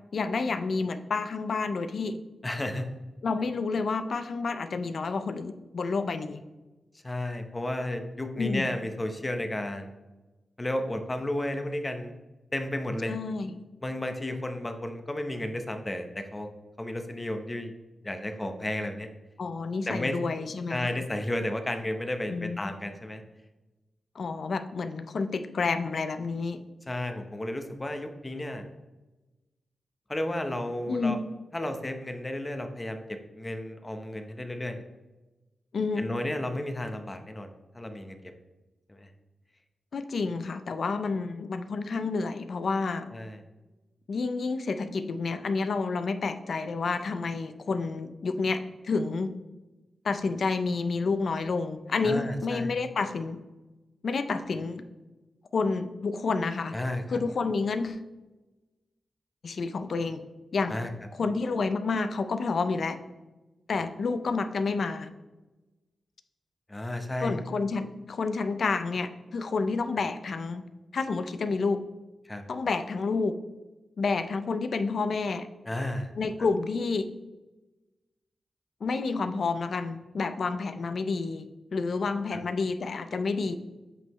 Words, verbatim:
อยากได้อยากมีเหมือนป้าข้างบ้านโดยที่ เราไม่รู้เลยว่าป้าข้างบ้านอาจจะมีน้อยกว่าคนอื่นบนโลกใบนี้ ใช่ เพราะว่ายุคนี้เนี่ยอืม มี Social ในการ เขาเรียกว่าอวดความรวยอะไรพวกนี้กันเต็มไปหมดเลใชย ่ บาง บางทีคนบางคนก็ไม่มีเงินด้วยซ้ำ แต่ แต่เขา เขามีรสนิยมที่อยากใช้ของแพง อะไรแบบเนี้ย อ๋อ นิแต่ไม่ สัยรวยใช่ไหใม? ช่ นิสัยรวย แต่ว่าการเงินไม่ได้ไป ไปตามอืม กัน ใช่ไหม? อ๋อ แบบเหมือนคนติด Glam อะไรแบบนี้ ใช่ ผม ผมก็เลยรู้สึกว่ายุคนี้เนี่ย เขาเรียกว่าเรา เรา อืม ถ้าเราเซฟเงินได้เรื่อย ๆ เราพยายามเก็บเงิน ออมเงินให้ได้เรื่อย ๆ เนี่ย อือย่างน้อยเนี่ยเราม ไม่มีทางลำบากแน่นอน ถ้าเรามีเงินเก็บ ใช่ไหม? ก็จริงค่ะ แต่ว่ามัน มันค่อนข้างเหนื่อย เพราะว่า ใช่ ยิ่ง ยิ่งเศรษฐกิจยุคเนี้ย อันเนี้ยเรา เราไม่แปลกใจเลยว่า ทำไมคนยุคเนี้ยถึงตัดสินใจมี มีลูกน้อยลง อันอนา ี้ใไชม่ ไม่ได้ตัดสิน ไม่ได้ตัดสินคนทุกคนนะคะ อา คคือรับ ทุกคนมีเงื่อน ไข ในชีวิตของตัวเอง อย่างอา ครับ คนที่รวยมาก ๆ เขาก็พร้อมอยู่แล้ว แต่ลูกก็มักจะไม่มา อา ใช่ ส่วนคนชั้น คนชั้นกลางเนี่ย คือคนที่ต้องแบกทั้ง ถ้าสมมุติคิดจะมีลูก ครับ ต้องแบกทั้งลูก แบกทั้งคนที่เป็นพ่อแม่ อา ในกลครับ ุ่มที่ ไม่มีความพร้อมแล้วกัน แบบวางแผนมาไม่ดี หรือวางแผครับ นมาดีแต่อาจจะไม่ดี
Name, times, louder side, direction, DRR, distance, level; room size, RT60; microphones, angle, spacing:
voice 1, 0.1-2.2 3.2-6.4 8.4-8.7 13.1-13.5 19.4-20.9 22.3-22.7 24.2-26.6 30.9-31.2 35.7-36.1 39.9-43.1 44.1-49.3 50.0-53.4 54.0-54.8 55.5-56.8 57.1-58.1 59.4-60.2 60.5-60.8 61.2-63.0 63.7-65.1 67.2-70.6 70.9-71.8 72.5-73.4 74.0-75.5 76.2-77.1 78.8-81.4 81.7-83.5, left 4 dB, 65° left, 10 dB, 0.5 m, -29 dB
voice 2, 2.4-2.9 7.0-9.9 10.6-12.2 12.5-13.1 13.8-16.5 16.8-17.7 18.0-19.1 19.9-20.2 20.7-23.2 26.9-28.7 30.1-31.2 31.5-33.0 33.4-34.8 36.0-38.2 38.9-39.1 43.1-43.4 52.0-52.7 56.7-57.0 60.7-60.9 66.7-67.4 72.2-72.4 75.7-76.1 82.3-82.4, left 1 dB, 20° left, 6 dB, 0.8 m, -32 dB
8.3 x 5.5 x 3.1 m, 1.1 s
wide cardioid pair, 95°, 0 cm